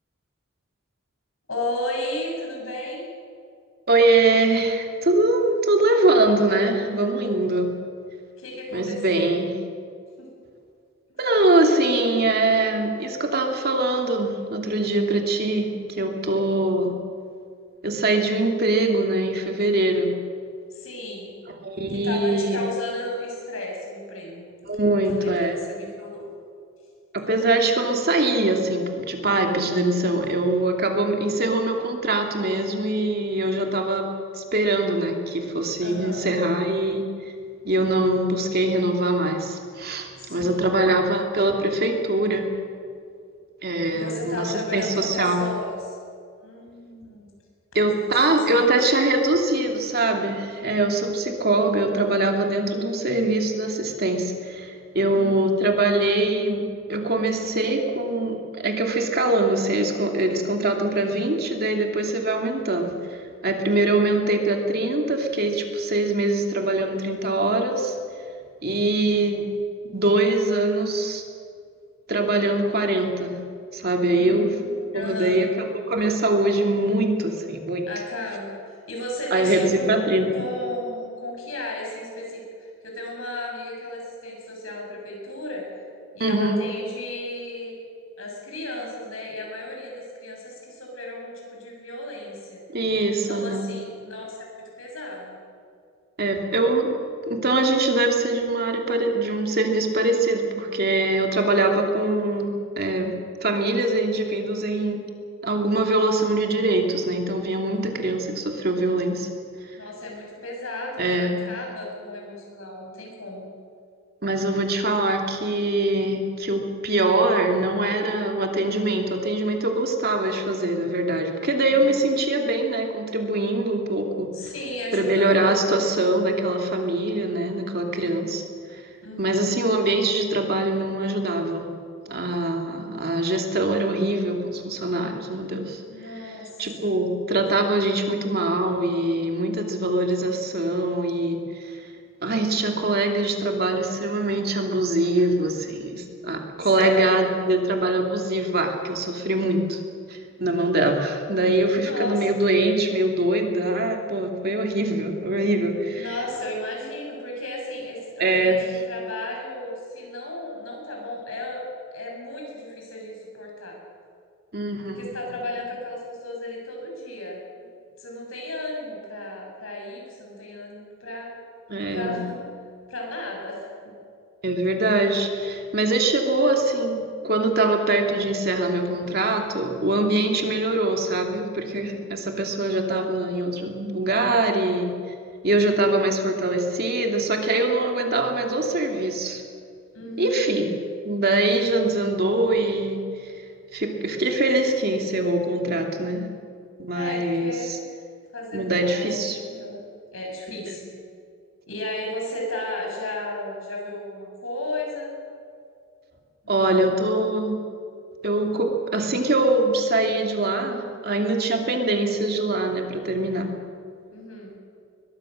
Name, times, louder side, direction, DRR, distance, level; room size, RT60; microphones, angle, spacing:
voice 1, 1.5-3.1 8.4-9.4 10.2-10.3 20.7-24.5 25.1-26.3 35.8-36.3 40.2-40.8 43.9-46.0 46.4-47.3 48.0-48.6 55.1-55.4 74.2-75.4 77.9-85.7 86.1-87.8 88.2-92.6 93.1-95.4 107.6-108.1 109.8-113.5 121.8-122.0 124.3-125.9 129.0-129.5 135.9-137.7 146.6-147.2 151.7-152.3 155.9-161.6 161.9-163.8 164.9-167.7 168.0-171.3 171.9-172.4 172.9-173.7 189.9-190.5 196.9-197.8 198.3-199.8 200.1-200.9 201.7-205.1 206.4-207.1 214.1-214.6, left 1 dB, 85° left, 0 dB, 7.2 m, -34 dB
voice 2, 3.9-7.8 8.7-9.5 11.2-16.9 17.8-20.2 21.6-22.6 24.7-25.6 27.1-34.1 34.3-37.1 37.6-42.5 43.6-45.4 47.7-56.6 56.9-63.2 63.4-67.9 68.6-69.5 69.9-71.2 72.1-73.4 73.7-74.5 74.9-75.5 75.9-77.8 79.3-80.3 86.2-86.6 92.7-93.7 96.2-97.0 97.3-103.1 103.4-105.0 105.4-109.3 111.0-111.4 114.2-124.5 124.9-128.4 129.2-131.7 132.1-135.8 136.2-136.3 136.6-141.7 142.2-149.8 150.1-156.1 158.2-158.6 164.5-165.1 171.7-172.2 174.4-177.0 177.2-185.0 185.4-189.4 190.2-190.7 191.0-193.3 193.7-196.3 196.8-197.8 198.5-199.4 206.5-207.6 208.2-213.5, right 2 dB, 50° right, 3 dB, 2.7 m, -23 dB
22.5 x 21.0 x 6.6 m, 2.3 s
head